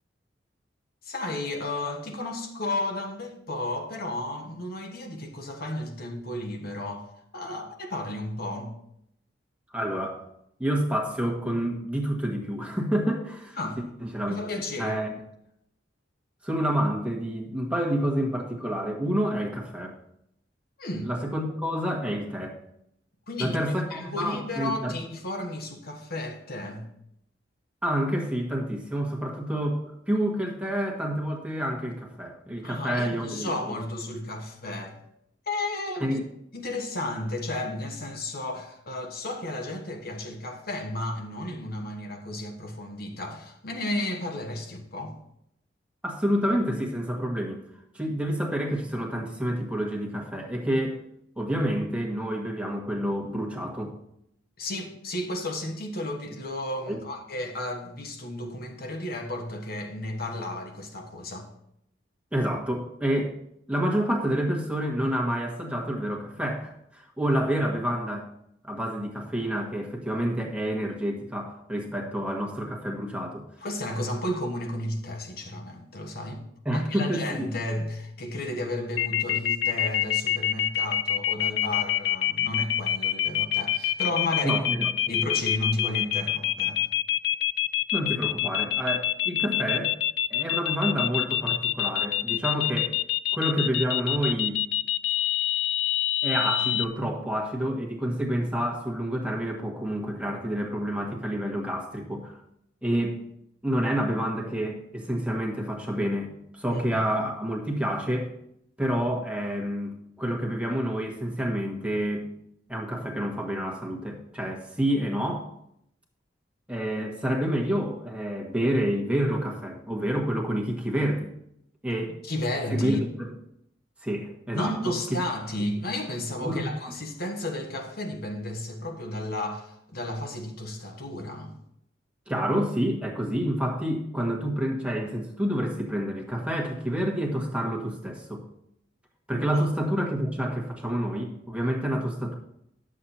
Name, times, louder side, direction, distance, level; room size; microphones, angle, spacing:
voice 1, 1.0-7.1 7.3-8.8 13.6-13.8 14.3-15.0 20.8-21.1 23.3-23.6 23.9-26.9 32.6-35.0 35.5-36.2 36.5-45.2 54.6-61.5 73.6-76.5 76.7-84.6 85.0-86.8 106.7-107.0 122.2-123.0 124.5-131.5 139.5-139.7, left 1 dB, 55° left, 1.4 m, -33 dB
voice 2, 9.7-10.2 10.6-13.6 14.0-14.4 14.8-15.1 16.4-19.9 21.0-22.5 23.4-24.9 27.8-33.8 36.0-36.2 46.0-47.6 47.9-51.0 51.4-53.9 56.9-57.0 62.3-63.3 63.7-68.3 68.6-73.4 76.6-77.5 84.4-84.9 87.9-89.9 90.3-92.9 93.3-94.6 96.2-102.4 102.8-103.2 103.6-108.3 108.8-112.3 112.7-115.5 116.7-121.3 121.8-122.2 122.7-123.3 124.0-125.0 126.4-126.9 132.3-138.4 139.3-142.4, equal, 5° right, 1.5 m, -28 dB
sound 1, 79.0-96.8, left 12 dB, 75° left, 0.4 m, -25 dB
10.5 x 7.6 x 4.2 m
head